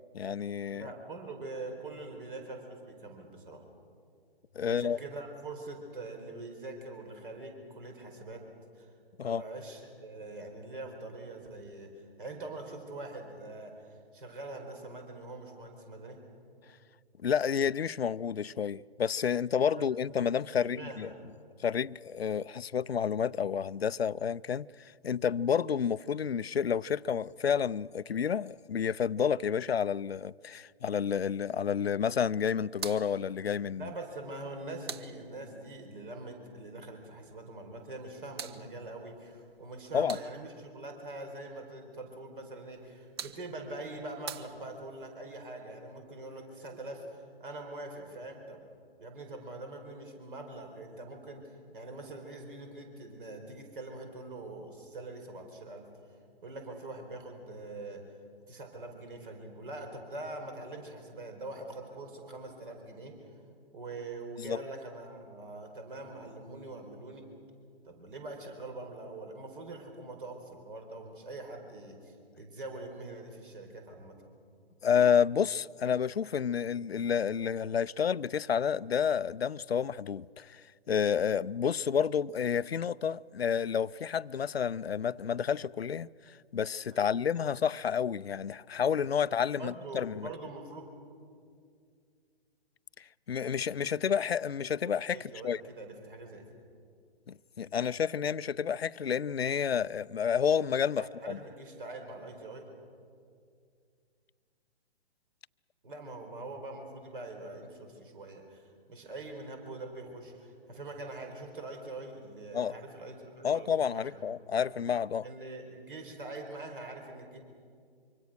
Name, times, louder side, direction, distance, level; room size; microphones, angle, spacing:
voice 1, 0.1-0.9 4.6-5.0 9.2-9.4 17.2-21.1 21.6-33.9 39.9-40.2 64.4-64.6 74.8-80.6 80.9-90.3 93.0-95.6 97.3-101.4 112.5-112.7 113.4-115.2, left 7 dB, 75° left, 0.5 m, -30 dB
voice 2, 0.7-3.6 4.7-8.4 8.7-8.9 9.2-16.2 19.7-19.8 20.5-21.1 33.8-48.6 49.0-51.4 51.7-55.9 56.4-58.0 58.5-63.3 63.7-67.3 67.8-74.2 86.9-87.3 89.2-90.9 95.1-96.5 101.0-102.7 105.8-114.3 115.2-117.4, right 2 dB, 55° right, 4.5 m, -43 dB
sound 1, 32.7-35.8 37.8-40.7 42.7-45.1, right 8 dB, 25° right, 0.7 m, -47 dB
25.0 x 24.5 x 6.3 m
figure-of-eight pair, 130°, 31 cm